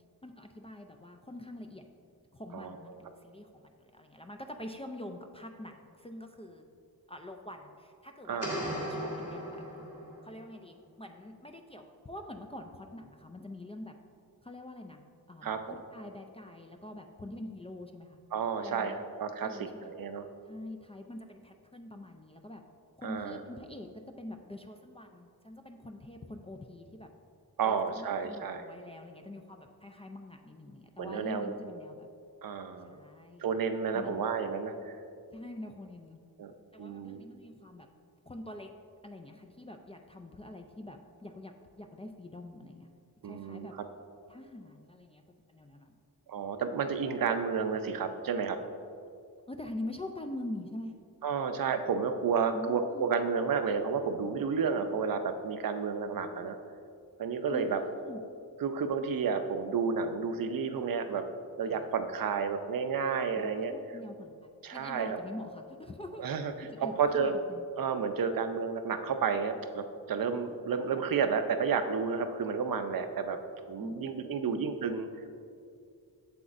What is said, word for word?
มันก็อธิบายแบบว่าค่อนข้างละเอียดของมันมันเป็นซีรีส์ของมันอยู่แล้วอะไรเงี้ยแล้วมันก็จะไปเชื่อมโยงกับภาคหนังซึ่งก็คือโลกวันถ้าเกิดว่าเขาเรียกว่าไงดีเหมือนไม่ได้เกี่ยวเพราะว่าเหมือนเมื่อก่อนพล็อตหนังนะคะมันจะมีเรื่องแบบเขาเรียกว่าอะไรนะกู๊ดไกด์แบดไกด์แล้วก็แบบคนที่เป็นฮีโร่ใช่ไหมคะอ๋อใช่ตอนคลาสสิกอะไรเงี้ยเนาะใช่ไทป์มันจะเป็นแพทเทิร์นประมาณนี้แล้วก็แบบคนที่เป็นพระเอกก็จะเป็นแบบ The Chosen One ฉันจะเป็นคนเทพคน โอ พี ที่แบบอ๋อใช่ใช่ไว้แล้วอะไรเงี้ยจะมีความแบบคล้ายๆมังงะนิดนึงเนี่ยแต่ว่าแนวมันจะเป็นแนวแบบอ่าโชเน็นนะนะผมว่าอย่างนั้นนะใช่แนวโชเน็นแต่ว่าเรื่องนี้มันจะมีความแบบคนตัวเล็กอะไรเงี้ยค่ะที่แบบอยากทำเพื่ออะไรที่แบบอยากอยากอยากได้ฟรีดอมอะไรเงี้ยคล้ายๆแบบทหารอะไรเงี้ยเป็นแนวนั้นอ๋อแต่มันจะอิงการเมืองนะสิครับใช่ไหมครับเออแต่อันนี้ไม่ชอบการเมืองหนีใช่ไหมอ๋อใช่ผมก็กลัวกลัวกลัวการเมืองมากเลยเพราะว่าผมดูไม่รู้เรื่องอ่ะพอเวลาแบบมีการเมืองหลักๆนะอันนี้ก็เลยแบบคือคือบางทีอ่ะผมดูหนังดูซีรีส์พวกนี้แบบเราอยากผ่อนคลายแบบง่ายๆอะไรเงี้ยใช่ครับพอพอเจอเออเหมือนเจอการเมืองหนักๆเข้าไปเนี่ยแบบจะเริ่มเริ่มเริ่มเครียดแล้วแต่ก็อยากดูนะครับคือมันก็มันแหละแต่แบบยิ่งยิ่งดูยิ่งตึง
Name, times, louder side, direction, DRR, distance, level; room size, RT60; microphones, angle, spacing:
voice 1, 0.2-1.9 2.3-6.7 7.1-9.6 10.2-13.9 14.4-15.0 15.3-18.2 18.6-19.1 19.4-19.9 20.5-22.6 23.0-27.1 27.7-32.1 32.8-33.5 33.9-34.2 35.3-36.2 36.7-37.9 38.3-38.7 39.0-42.9 43.2-43.8 44.3-45.2 45.5-46.0 49.5-50.9 52.5-53.1 57.5-58.2 61.7-61.8 63.3-67.7 73.8-74.6, left 1 dB, 15° left, 4 dB, 0.3 m, -45 dB
voice 2, 8.3-8.6 15.4-15.8 18.3-18.9 19.2-20.3 23.0-23.4 27.6-28.6 31.0-31.5 32.4-33.0 33.4-35.0 36.4-37.2 43.2-43.7 46.3-48.6 51.2-56.6 57.2-57.8 58.6-61.2 61.6-63.7 64.6-65.2 66.2-66.5 67.0-67.3 67.8-73.4 73.7-75.1, right 6 dB, 65° right, 8 dB, 0.5 m, -31 dB
sound 1, 8.4-10.3, equal, 40° left, 1.5 m, -37 dB
7.8 x 6.9 x 2.5 m, 2.4 s
wide cardioid pair, 100°, 37 cm